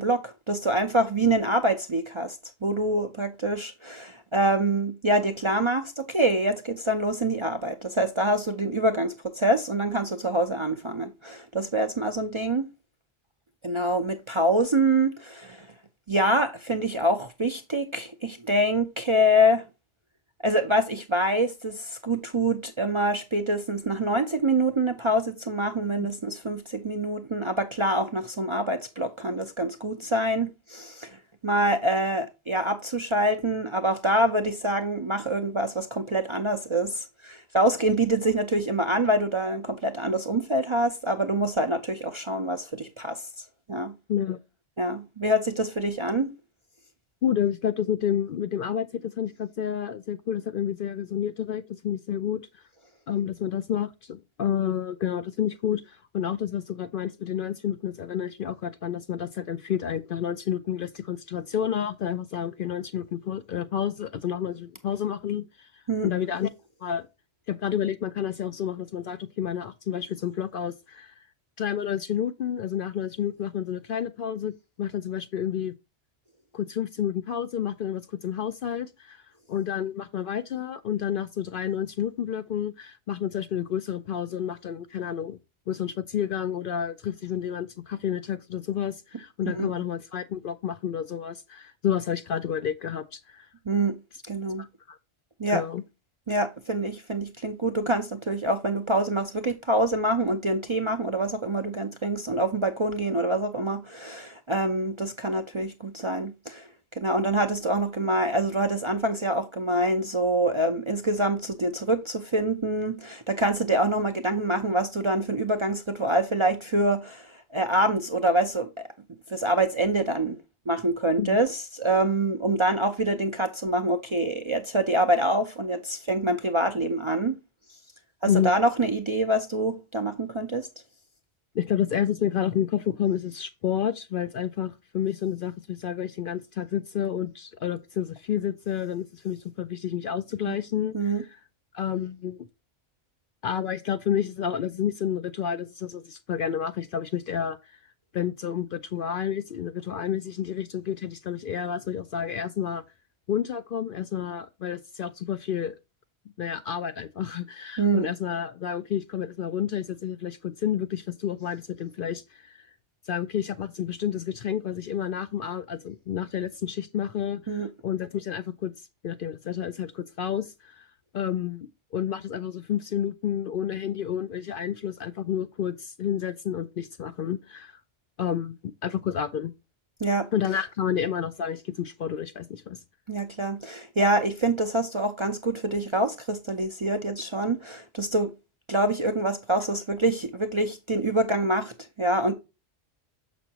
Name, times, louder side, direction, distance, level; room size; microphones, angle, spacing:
voice 1, 0.0-12.7 13.6-15.7 16.1-19.6 20.4-31.2 31.4-43.3 43.7-43.9 44.8-46.3 65.9-66.1 89.5-89.7 93.7-94.0 94.3-94.6 95.4-95.6 96.3-106.7 107.0-118.7 119.3-120.4 120.7-127.3 128.2-130.7 140.5-140.6 140.9-141.2 157.8-158.1 167.5-167.7 180.0-180.3 183.1-188.3 188.7-192.3, right 1 dB, 35° right, 0.5 m, -25 dB
voice 2, 47.2-52.4 53.1-66.5 66.8-67.1 67.5-71.2 71.6-74.5 74.8-75.7 76.5-79.2 79.5-85.4 85.7-93.5 94.6-95.0 95.5-95.8 121.2-121.4 128.3-128.5 131.5-141.1 141.7-142.5 143.4-147.8 148.1-152.8 153.3-155.8 156.4-162.7 163.1-168.7 169.0-170.9 171.1-177.8 178.2-179.5 180.3-182.8, left 9 dB, 60° left, 0.6 m, -30 dB
6.9 x 6.1 x 2.8 m
omnidirectional pair, 1.2 m